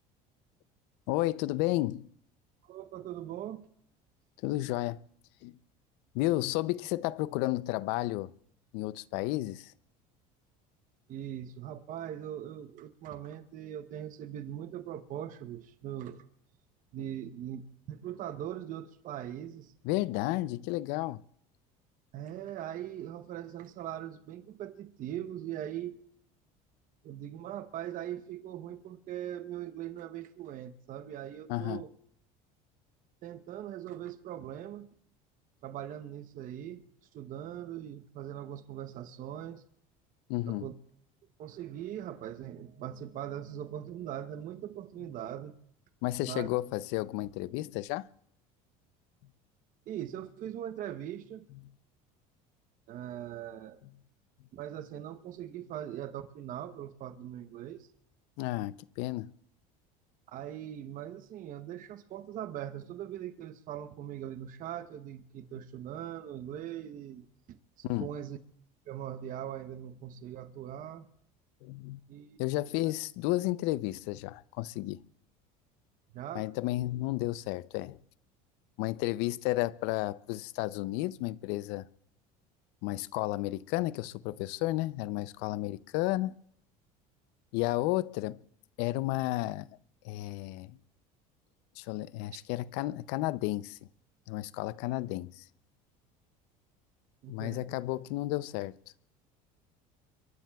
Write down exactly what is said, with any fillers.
Oi, tudo bem? Opa, tudo bom? Tudo jóia. Viu? Soube que você está procurando trabalho em outros países? Isso, rapaz, eu, eu- ultimamente eu tenho recebido muita proposta, bicho, do- de, de recrutadores de outros países, Verdade, que legal. é, aí oferecendo salários bem competitivos, e aí eu digo, mas rapaz, aí ficou ruim porque meu inglês não é bem fluente, sabe? Aí eu Aham. tô tentando resolver esse problema, trabalhando nisso aí, estudando e fazendo algumas conversações, para Uhum. conseguir, rapaz, hein, participar dessas oportunidades. É muita oportunidade, Mas você chegou sabe? a fazer alguma entrevista já? Isso, eu fiz uma entrevista, mas assim, não consegui fazer até o final, pelo fato do meu inglês. Ah, que pena. Aí, mas assim, eu deixo as portas abertas. Toda vida que eles falam comigo ali no chat, eu digo que estou estudando inglês, e se for um Hum. exercício primordial, ainda não consigo atuar. Eu E já fiz duas entrevistas já, consegui. Mas já, também não deu certo, é. Uma entrevista era para os Estados Unidos, uma empresa, uma escola americana, que eu sou professor, né? Era uma escola americana. E a outra era uma, é, deixa eu ler, é, acho que era can- canadense, era uma escola canadense, mas entendi. acabou que não deu certo.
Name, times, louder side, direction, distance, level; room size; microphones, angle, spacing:
voice 1, 1.1-2.1 4.4-5.0 5.4-5.6 6.1-8.3 8.7-9.7 19.8-21.2 31.5-31.8 40.3-40.7 46.0-48.1 58.4-59.3 67.8-68.1 71.6-72.0 72.4-75.0 76.3-78.0 78.8-81.9 82.8-86.4 87.5-88.4 88.8-89.7 90.0-90.8 91.8-93.8 94.3-95.4 97.3-98.7, left 17 dB, 75° left, 0.5 m, -32 dB
voice 2, 2.6-3.7 11.1-16.2 16.9-19.7 22.1-26.0 27.0-31.9 33.2-34.9 35.6-36.9 37.1-39.6 40.5-40.7 41.4-45.6 46.3-46.5 49.9-51.5 52.9-53.8 54.5-57.9 60.3-68.4 68.9-71.1 72.1-72.4 72.7-72.9 76.1-76.5 97.2-97.8, right 11 dB, 50° right, 0.8 m, -41 dB
26.0 x 22.5 x 2.3 m
supercardioid pair, 105°, 18 cm